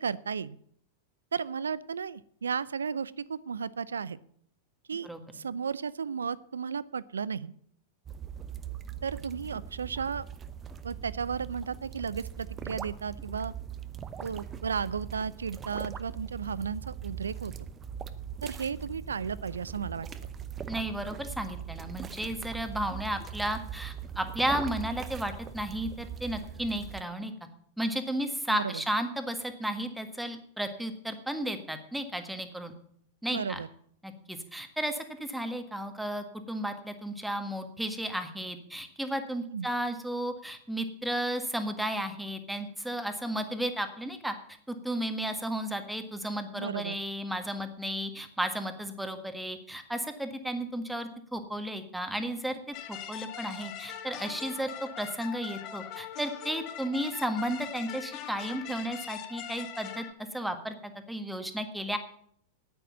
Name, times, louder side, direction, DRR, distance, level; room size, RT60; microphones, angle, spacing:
voice 1, 0.0-0.6 1.3-4.2 4.9-7.5 9.0-10.3 10.8-13.5 14.2-17.7 18.4-20.1 28.5-28.8 33.3-33.7 39.5-39.7 46.5-47.0, right 6 dB, 75° right, 20 dB, 0.5 m, -34 dB
sound 1, 8.1-27.0, right 8 dB, 25° right, 0.8 m, -41 dB
voice 2, 20.7-27.3 27.8-32.7 33.2-33.6 34.0-44.3 44.7-60.0 60.3-62.0, right 1 dB, 5° right, 7 dB, 1.6 m, -33 dB
sound 2, 52.7-60.1, left 10 dB, 40° left, 1.5 m, -41 dB
9.3 x 9.2 x 7.2 m, 0.66 s
figure-of-eight pair, 95°, 0 cm